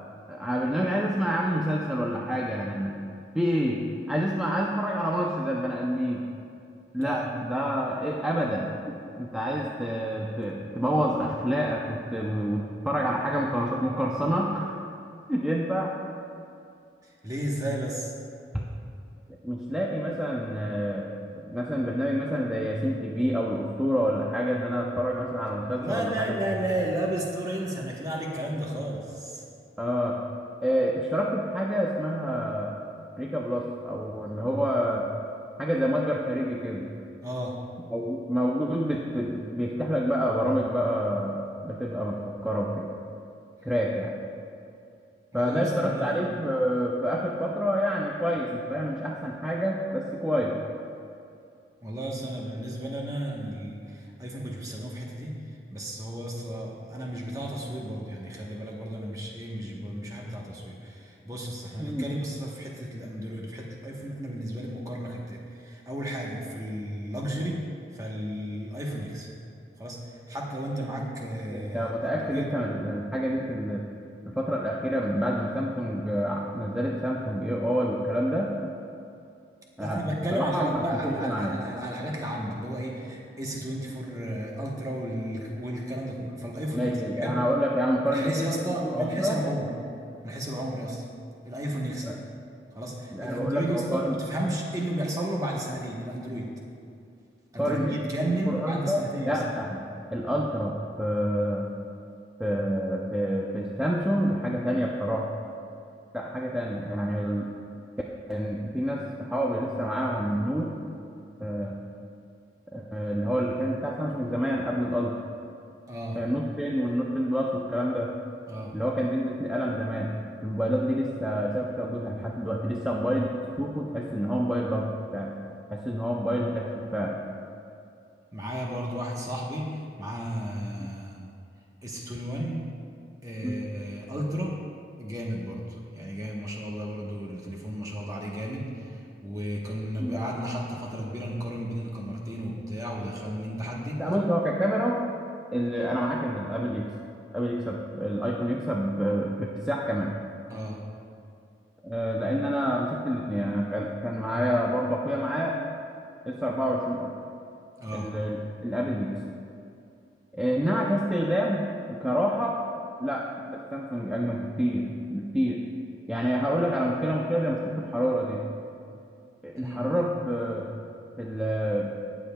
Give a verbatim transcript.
انا عايز اسمع يا عم مسلسل ولا حاجه يعني. في ايه؟ عايز اسمع، عايز اتفرج على ماتش زي البني ادمين. لا ده إيه ابدا. انت عايز ت- ت- تبوظ اخلاقك وت- وتتفرج على حاجه مقرص- مقرصنه ينفع؟ ليه ازاي بس؟ مش لاقي مثلا آه، مثلا برنامج مثلا زي ياسين تي في او الاسطوره ولا حاجه ان انا اتفرج مثلا على مسلسل لا ولا لا حاجه. لا لا لا بستور انسى، انا كده عليك الكلام ده خالص. اه آه، اشتركت في حاجه اسمها ريكا بلس، او اللي هو حاجه زي متجر خارجي كده. اه مو- موجود بت- بيفتح لك بقى برامج بقى بتبقى متفكره كده، كراك يعني. فده خلاص اشتركت عليه في, في اخر فتره يعني، كويس انت فاهم، مش احسن حاجه بس كويس. والله اصل انا بالنسبه لي انا الايفون كنت بستخدمه في الحته دي. بس هو اصلا انا مش بتاع تصوير برضه، يعني خلي بالك برضه انا مش ايه مش ب- مش واحد بتاع تصوير. بص اصل احنا هنتكلم مم. اصلا في حته الاندرويد وفي حته الايفون، انا بالنسبه لي مقارنه كالتالي. اول حاجه في اللكجري فالايفون يكسب. خلاص. حتى لو انت معاك انت آه، متاكد انت اندرويد. من من الحاجه دي في ال- الفتره الاخيره من بعد ما سامسونج آه، نزلت سامسونج اي اي والكلام ده؟ لا انا آه، بتكلم على بصراحه الحاجات ما بقى، على اتفقش على على معاك. على الحاجات العامه اللي هو ايه اس اربعة وعشرين الترا والكلام ده كله، فالايفون يكسب ماشي، انا حلو. هقول لك يا عم من قارن حيث يا اس اسطى، اتنين من حيث الترا. العمر، من حيث العمر يا اسطى الايفون يكسب. خلاص. انا بقول لك الاندرويد يا اهو اسطى ما قارن. تفهمش ايه اللي بيحصل له بعد سنتين. الاندرويد اندرويد قارن اس بيتجنن اربعة بعد الترا، سنتين يا اسطى. لا الالترا في في في في السامسونج حاجه تانية بصراحه. لا حاجه تانية يعني. كان في ناس صحابي لسه معاهم نوت، آه، آه، اللي هو اللي كان بتاع سامسونج زمان قبل الالترا، اه آه، النوت عشرة والنوت عشرة بلس والكلام ده، اه اللي هو كان بينزل فيه القلم زمان. الموبايلات دي لسه ثابته وجودها لحد دلوقتي، لسه موبايل تشوفه تحس ان هو موبايل ضغط فعلا، تحس ان هو موبايل تاتش فعلا. معايا برضو واحد صاحبي معاه اس واحد وعشرين آه الترا، جامد برضو يعني، جامد ما شاء الله، برضو التليفون ما شاء الله عليه جامد. وكنا قعدنا حتى فترة كبيرة نقارن بين الكاميرتين وبتاع ودخلنا مين تحدي. لا بص، هو ككاميرا اللي انا معاك ان الابل يكسب، ابل يكسب الايفون يكسب ب- باكتساح كمان. اه آه، لان انا مسكت الاثنين يعني. كان كان معايا برضه اخويا معاه اس اربعة وعشرين الترا، ال- اه ال- الابل يكسب. آه، انما كاستخدام وكراحه، لا السامسونج اجمل بكتير بكتير. يعني هقول لك على مشكله مشكله زي مشكله الحراره دي. امم الحراره في في ال-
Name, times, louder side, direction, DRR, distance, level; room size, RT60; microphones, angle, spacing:
voice 1, 0.3-2.9 3.3-6.3 6.9-14.8 15.3-15.9 19.4-26.3 26.6-26.7 29.8-30.2 30.6-32.7 33.2-35.1 35.6-36.9 37.9-42.9 43.7-44.1 45.3-50.6 61.8-62.1 71.5-73.9 74.3-78.5 79.8-80.0 80.3-81.5 86.7-89.4 92.0-92.1 93.1-94.2 97.6-99.8 100.1-101.7 102.4-105.3 106.1-107.5 108.3-110.8 111.4-111.8 112.7-115.2 116.1-118.1 118.7-120.1 120.4-125.3 125.7-127.2 130.8-130.9 133.4-133.6 140.0-140.2 144.0-145.0 145.5-146.9 147.3-150.1 151.8-155.6 156.3-157.1 157.9-159.2 160.3-162.6 163.0-163.3 163.5-165.6 166.1-168.4 169.4-170.7 171.2-171.9, equal, 5° right, -3 dB, 0.5 m, -28 dB
voice 2, 7.0-7.3 17.2-18.1 25.8-29.4 37.2-37.6 45.3-46.3 51.8-55.4 55.7-67.6 67.9-69.3 69.8-72.5 79.8-86.9 87.2-87.4 88.0-89.7 90.2-91.0 91.4-92.1 92.7-96.5 97.5-99.4 115.9-116.2 118.5-118.8 128.3-131.3 131.8-132.7 133.2-134.6 135.0-144.1 145.8-145.9 150.5-150.8 157.8-158.1 169.6-169.8, right 1 dB, 20° right, -1 dB, 1.0 m, -33 dB
18.5 x 7.3 x 2.3 m, 2.5 s
head